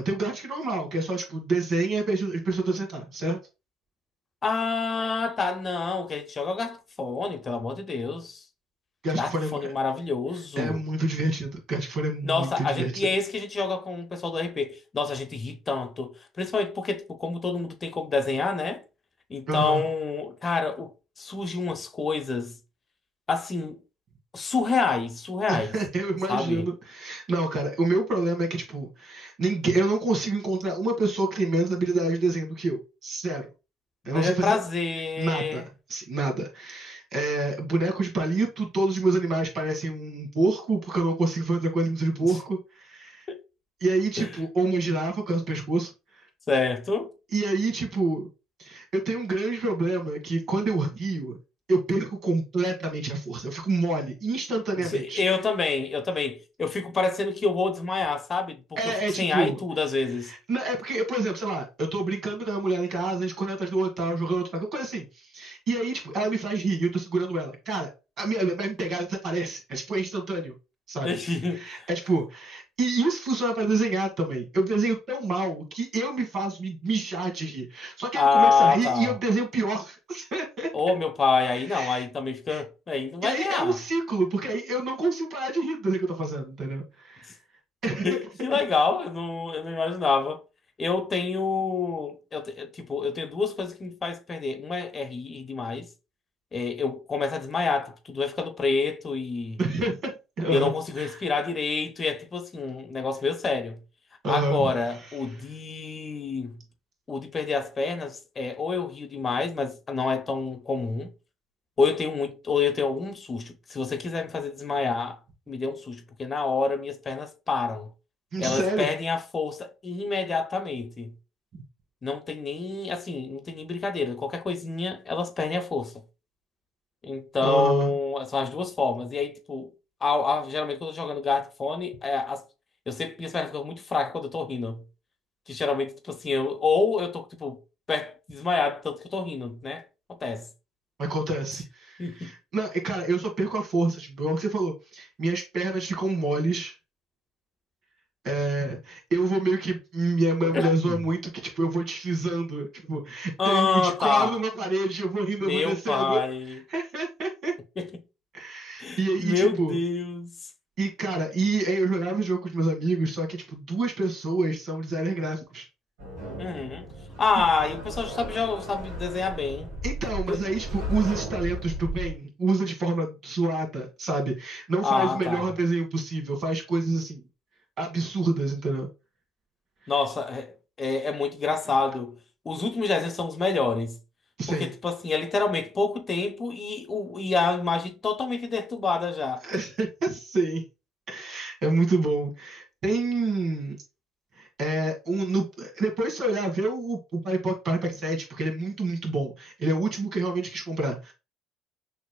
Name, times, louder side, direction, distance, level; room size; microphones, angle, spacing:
voice 1, 0.0-3.4 9.0-9.6 10.6-13.1 19.5-19.8 25.5-33.5 34.0-34.6 35.2-35.6 35.9-43.3 43.8-46.2 47.3-48.3 48.6-51.4 51.7-55.2 58.8-59.6 60.2-67.9 68.2-70.5 70.9-71.1 71.5-80.7 81.7-82.0 82.5-82.6 83.2-87.3 87.8-88.2 88.5-88.6 99.6-100.1 100.4-101.2 104.2-104.7 118.3-118.9 121.5-121.6 127.4-127.9 141.0-146.7 148.2-156.2 156.7-157.5 158.3-159.8 160.8-165.7 169.8-177.2 177.8-178.9 184.4-184.7 189.4-190.6 191.1-193.8 194.4-201.1, right 2 dB, 55° right, 1.6 m, -27 dB
voice 2, 4.4-8.4 9.2-10.8 12.2-18.8 19.3-20.9 21.2-22.5 23.3-23.8 24.3-25.7 26.3-26.6 34.1-35.6 42.3-42.4 43.3-43.4 44.2-44.3 46.5-47.1 54.8-60.3 71.0-71.9 78.1-79.1 80.7-83.8 88.0-90.4 90.8-95.9 96.5-99.6 100.5-103.8 104.2-106.6 107.1-111.1 111.8-115.2 115.5-117.9 118.4-121.1 122.0-125.9 127.0-129.7 130.0-132.4 132.9-134.8 135.5-137.6 137.9-139.8 140.1-140.5 142.0-142.3 150.5-151.0 153.4-154.4 155.4-156.6 157.8-157.9 158.8-160.3 166.4-166.9 167.2-169.7 170.3-170.4 174.8-175.5 179.9-182.1 182.4-184.0 184.5-189.4, left 4 dB, 35° left, 0.8 m, -27 dB
Icebreaker mixdown, 166.0-172.2, right 1 dB, 80° right, 1.8 m, -35 dB
6.0 x 2.9 x 2.2 m
hypercardioid pair, 60°, 0 cm